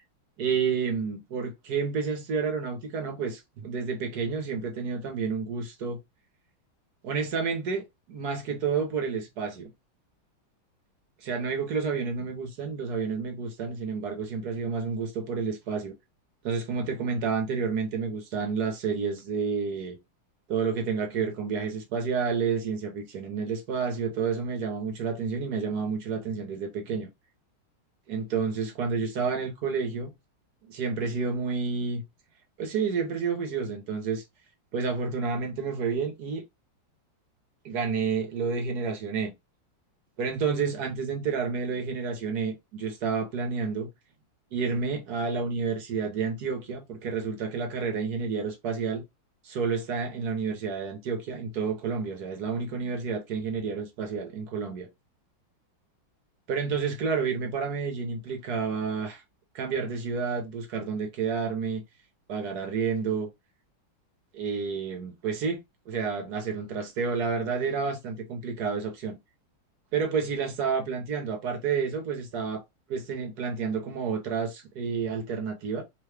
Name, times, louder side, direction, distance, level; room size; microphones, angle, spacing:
voice 1, 0.4-6.0 7.0-9.7 11.2-15.9 16.4-20.0 20.5-27.1 28.1-30.1 30.7-32.0 32.6-34.2 34.7-36.4 37.6-39.3 40.2-43.9 44.5-49.0 49.4-54.9 56.5-59.2 59.5-61.8 62.3-63.3 64.3-65.6 65.9-69.2 69.9-72.6 72.9-75.8, right 5 dB, 60° right, 1.2 m, -30 dB
3.7 x 2.2 x 3.3 m
omnidirectional pair, 2.3 m